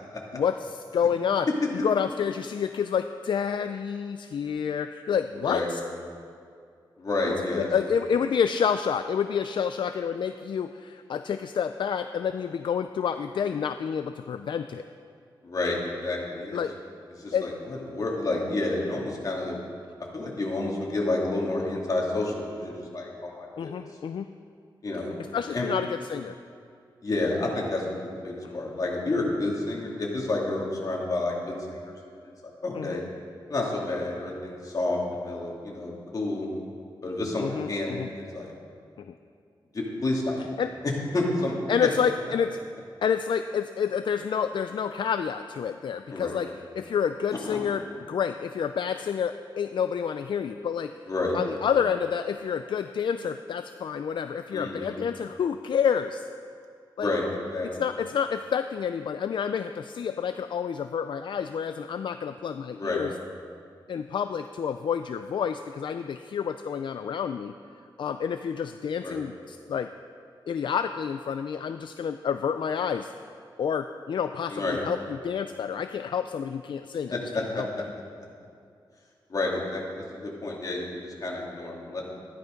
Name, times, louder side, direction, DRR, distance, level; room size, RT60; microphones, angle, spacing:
voice 1, 0.3-1.5 1.8-5.8 7.6-14.9 16.5-16.7 17.3-17.5 23.6-24.3 25.3-26.4 32.7-33.0 37.4-38.1 39.0-39.1 40.6-40.7 41.7-42.6 43.0-50.9 51.3-56.3 57.0-57.1 57.6-63.1 63.9-67.5 68.0-69.9 70.5-73.1 73.6-77.9, left 7 dB, 70° left, 9 dB, 0.4 m, -29 dB
voice 2, 7.0-7.7 15.4-16.6 17.2-19.6 20.1-23.7 24.8-25.1 25.5-25.7 27.0-32.3 32.6-33.0 33.5-36.5 37.0-37.9 38.1-38.5 39.7-40.4 41.1-41.6 46.1-46.4 47.5-47.6 51.1-51.4 54.5-54.9 57.0-57.7 62.7-63.0 69.0-69.2 74.5-74.8 77.1-77.8 79.3-82.0, left 2 dB, 45° left, -3 dB, 2.6 m, -30 dB
13.5 x 11.5 x 5.2 m, 2.4 s
wide cardioid pair, 115°, 9 cm